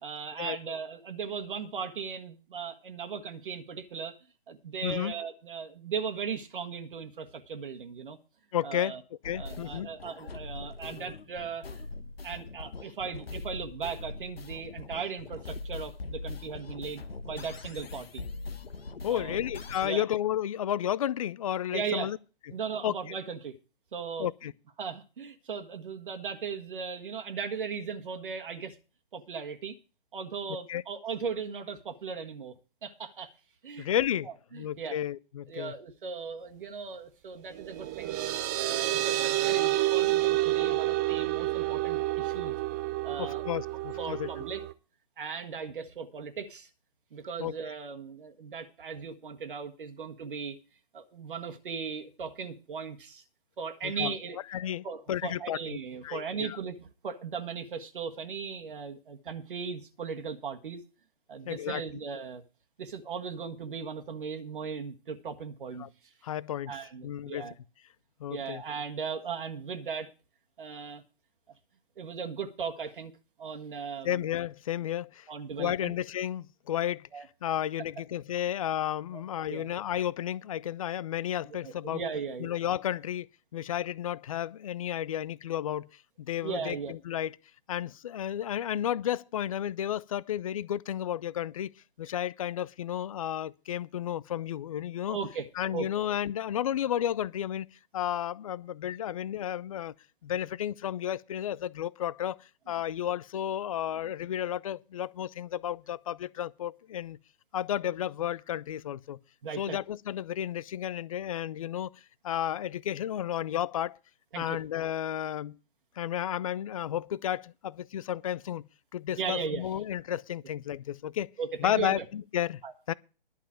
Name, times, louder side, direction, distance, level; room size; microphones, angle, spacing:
voice 1, 0.0-4.2 4.5-8.2 8.6-9.0 9.3-11.8 12.2-18.2 19.0-19.4 19.8-20.0 21.7-22.1 22.5-23.6 23.9-24.3 24.8-28.8 29.1-29.8 30.1-32.5 32.8-33.3 33.6-33.9 34.2-35.0 35.5-38.2 38.6-42.5 43.0-43.4 44.0-44.6 45.2-46.7 47.1-50.6 50.9-53.2 53.6-54.4 54.8-60.8 61.3-62.4 62.8-66.1 66.7-67.5 68.3-70.1 70.6-71.0 72.0-73.1 73.4-74.2 75.3-75.9 77.1-77.3 78.4-78.5 79.1-79.2 79.5-79.7 81.4-82.5 86.4-86.9 95.1-95.5 95.7-95.9 104.0-104.1 109.4-109.8 114.3-114.6 119.2-119.7 121.4-122.0 122.6-122.7, right 6 dB, 60° right, 1.6 m, -37 dB
voice 2, 4.8-5.1 8.5-8.9 9.2-9.9 19.0-22.2 22.8-23.2 24.2-24.5 30.7-30.8 33.8-35.7 43.2-44.3 47.4-47.6 53.8-54.2 54.5-55.8 56.0-56.6 61.5-61.8 65.8-65.9 66.2-66.8 67.0-67.5 68.2-68.6 74.0-75.3 75.6-82.0 82.4-83.3 83.5-85.9 86.2-87.3 87.7-91.7 92.0-95.2 95.6-97.7 97.9-99.9 100.2-102.4 102.7-107.2 107.5-109.2 109.6-111.9 112.2-114.0 114.4-115.6 116.0-118.7 118.9-121.3 121.6-122.6 122.9-123.0, left 11 dB, 35° left, 0.5 m, -32 dB
sound 1, 9.2-19.9, left 3 dB, 90° left, 1.3 m, -41 dB
sound 2, 37.6-44.7, right 15 dB, 15° right, 0.6 m, -29 dB
11.5 x 5.5 x 8.7 m
hypercardioid pair, 145°, 29 cm